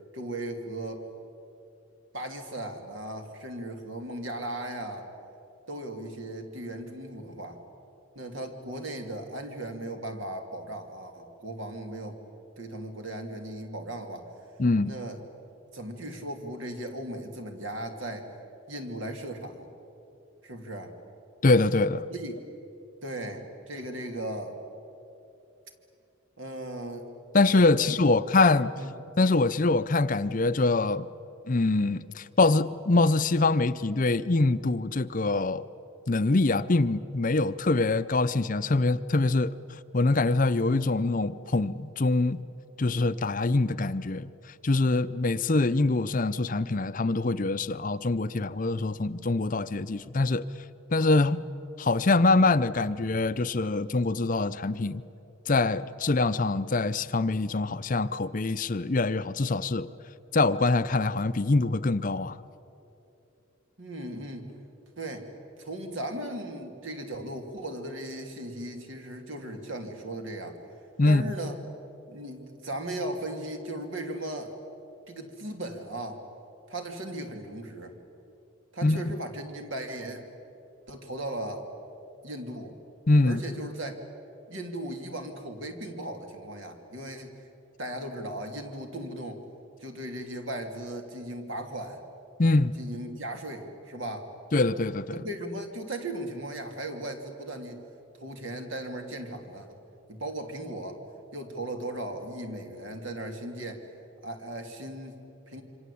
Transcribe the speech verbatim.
周围和巴基斯坦啊，甚至和孟加拉呀，都有一些地缘冲突的话，那他国内的安全没有办法保障啊，国防没有对他们国内安全进行保障的话，那嗯。怎么去说服这些欧美资本家在印度来设厂？是不是？对的，对的。所以，对这个这个，嗯、但是其实我看，但是我其实我看感觉这，嗯，貌似貌似西方媒体对印度这个能力啊，并没有特别高的信心啊，特别特别是我能感觉到有一种那种捧中就是打压印的感觉，就是每次印度生产出产品来，他们都会觉得是哦中国贴牌，或者说从中国盗窃的技术，但是但是好像慢慢的感觉就是中国制造的产品。在质量上，在西方媒体中好像口碑是越来越好，至少是在我观察看来，好像比印度会更高啊。嗯嗯，对，从咱们这个角度获得的这些信息，其实就是像你说的这样。但是嗯呢，你咱们要分析，就是为什么这个资本啊，他的身体很诚实，他确实把嗯真金白银都投到了印度，而且嗯就是在印度以往口碑并不好的情况下，因为大家都知道啊，印度动不动就对这些外资进行罚款。进嗯，行加税，是吧？对的对的对的。为什么就在这种情况下，还有外资不断地投钱在那边建厂呢？你包括苹果又投了多少亿美元在那儿新建，啊啊新苹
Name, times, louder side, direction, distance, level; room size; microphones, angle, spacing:
voice 1, 0.1-1.1 2.1-5.1 5.7-7.6 8.1-12.2 12.6-14.3 14.8-15.2 15.7-18.3 18.7-19.7 20.4-21.0 22.1-22.4 23.0-24.6 26.4-27.1 27.8-28.1 28.8-28.9 63.8-64.5 65.0-65.3 65.6-70.6 71.1-71.6 72.1-74.5 75.1-76.2 76.7-77.9 78.7-80.3 80.9-81.7 82.2-82.8 83.2-84.0 84.5-87.4 87.8-89.4 89.8-92.0 92.8-94.3 95.1-97.8 98.2-99.8 100.1-101.0 101.3-103.8 104.2-105.6, right 1 dB, 70° right, 3.0 m, -37 dB
voice 2, 14.6-15.0 21.4-22.0 27.3-28.7 29.2-31.1 31.5-35.6 36.1-39.5 39.9-42.4 42.8-44.3 44.6-50.5 50.9-51.4 51.8-55.0 55.5-59.9 60.3-62.4 71.0-71.2 78.8-79.1 83.1-83.4 92.4-92.7 94.5-95.2, left 3 dB, 40° left, 0.6 m, -24 dB
27.0 x 25.5 x 8.5 m
head